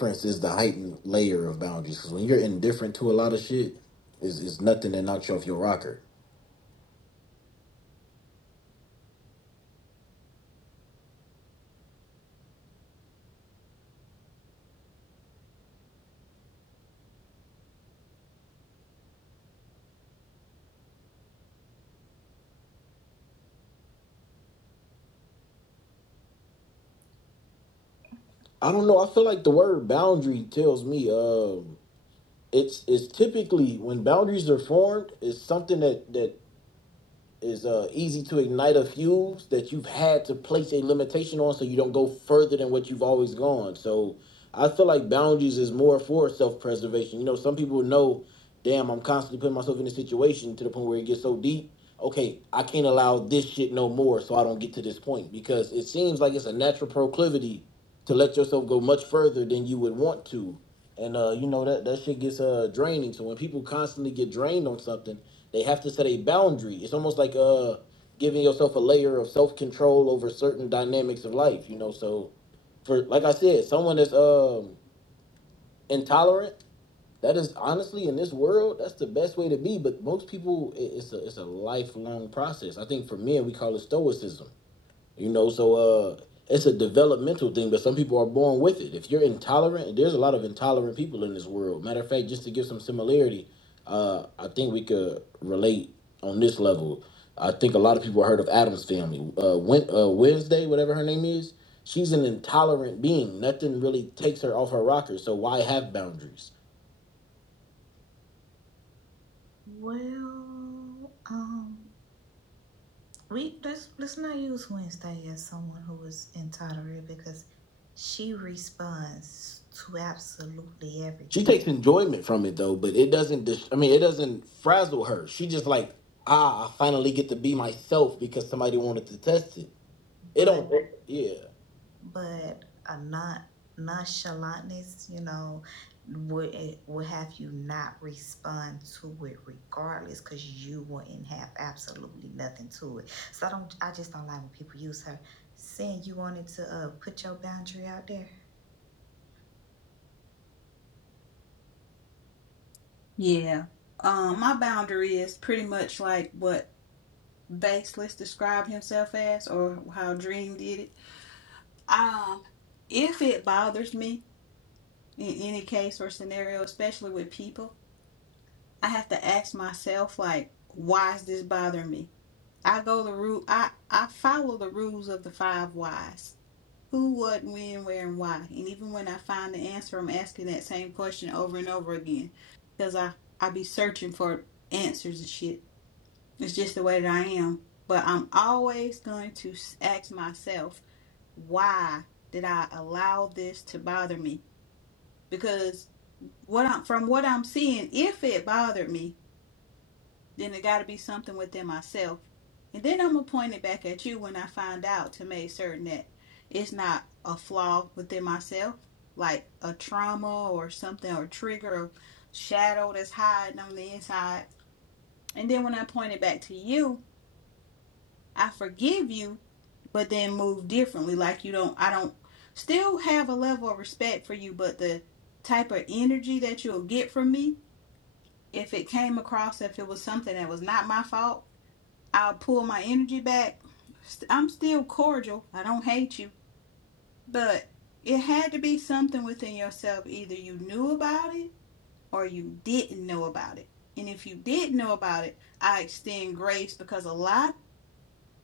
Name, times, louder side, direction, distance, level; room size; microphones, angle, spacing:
voice 1, 0.0-3.7 4.2-6.0 28.6-31.7 32.5-36.3 37.4-44.1 44.5-48.2 48.6-51.6 52.0-57.6 58.1-60.6 61.0-65.2 65.5-67.8 68.2-72.3 72.9-74.8 75.9-76.5 77.2-84.5 85.2-86.2 86.5-93.4 93.9-95.8 96.2-97.0 97.4-101.5 101.9-106.5 121.3-125.9 126.3-129.7 130.4-130.8 131.1-131.4, left 2 dB, 25° left, 0.6 m, -24 dB
voice 2, 109.7-111.8 113.3-117.4 118.0-121.6 130.2-130.7 132.0-132.6 132.8-133.4 133.8-148.4, right 3 dB, 70° right, 1.0 m, -37 dB
voice 3, 153.2-153.7 154.0-156.6 157.5-161.6 161.9-162.4 162.9-164.2 165.2-167.7 168.8-172.1 172.6-176.3 176.9-182.5 182.8-183.1 183.4-184.4 184.7-185.6 186.4-187.6 187.9-190.7 191.4-192.0 192.3-194.4 195.3-195.8 196.2-199.1 200.4-202.2 202.7-206.0 206.5-208.8 209.2-214.5 215.3-217.0 218.4-219.4 219.9-222.1 222.6-225.0 225.4-227.6 228.5-231.4 232.1-233.5 234.0-236.3 237.3-237.6 238.0-241.5 242.1-243.6 244.0-245.3 245.6-247.5, left 8 dB, 90° left, 0.3 m, -28 dB
12.5 x 4.4 x 2.6 m
head